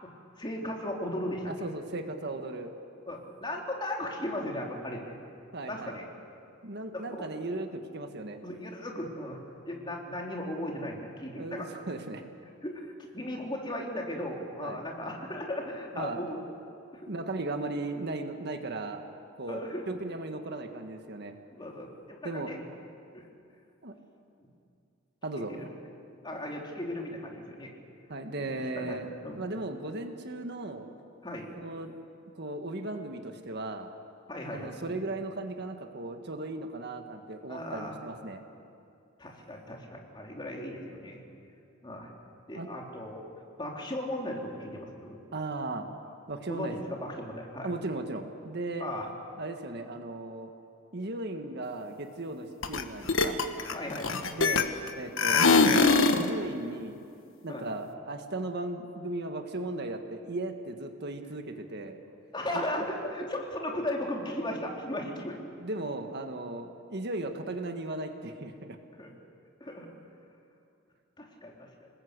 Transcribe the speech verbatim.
生活は踊るでしょ。あ、そうそう、生活は踊る。うん、なんとなく聞けますよね、あのあれ。はい、なんすかね。なんかなんかね、ゆるく聞けますよね。ゆるく、うん、な何にも覚えてないの聞いて。だからそうですね。耳心地はいいんだけど、まあ、なんかあ、中身があんまりないのないから、こう記憶にあまり残らない感じですよね。でも、あ、どうぞ。あ、いや、聞けてるみたいな感じですよね。はい、で、まあ、でも午前中の、はい、こう帯番組としては、はいはいはい、それぐらいの感じがなんかこうちょうどいいのかななんて思ったりもしてますね。確かに確かに、あれぐらいいいですよね。あで、あと、爆笑問題とかも聞いてます。ああ、爆笑問題ですか、爆笑問題。はい、もちろんもちろん。で、あ, あれですよね、あの、伊集院が月曜のしちじじゃないですか。はいはい。で、えっと、伊集院に、なんか、はい、明日の番組は爆笑問題だって、いえってずっと言い続けてて、そ, そのくだり僕も聞きました、聞きました、聞きました。でも、あの、伊集院はかたくなに言わないっていう。確かに確かに。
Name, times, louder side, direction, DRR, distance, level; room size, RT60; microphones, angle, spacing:
voice 1, 0.0-1.5 3.1-5.2 5.7-6.1 6.9-7.3 8.4-11.7 12.6-16.4 16.9-17.1 19.5-19.8 21.5-22.6 23.1-23.3 24.4-24.5 25.4-25.7 26.1-27.8 28.4-29.4 31.2-31.5 34.3-35.0 37.5-38.0 39.2-41.2 41.8-42.1 42.5-43.2 43.6-45.2 46.5-47.7 48.8-49.1 53.7-54.2 55.3-55.5 57.5-57.7 62.3-65.3 69.0-69.1 69.6-69.9 71.2-71.9, left 1 dB, 25° left, 0 dB, 3.4 m, -37 dB
voice 2, 1.4-2.7 5.5-5.9 6.6-8.4 11.3-12.2 14.6-14.8 15.9-16.2 17.1-19.0 19.4-19.6 19.9-21.4 22.2-22.5 23.8-23.9 25.2-25.7 28.1-30.9 31.6-32.0 32.3-33.9 34.5-38.4 42.5-42.7 45.3-45.9 46.3-46.8 47.6-48.9 49.4-50.5 50.9-53.4 54.2-57.0 57.4-62.0 62.5-62.7 65.6-68.8, right 2 dB, 55° right, 5 dB, 1.6 m, -36 dB
sound 1, 52.6-52.8 53.1-54.9 55.2-56.3, left 4 dB, 75° left, 1.4 m, -22 dB
27.5 x 20.0 x 8.2 m, 2.5 s
head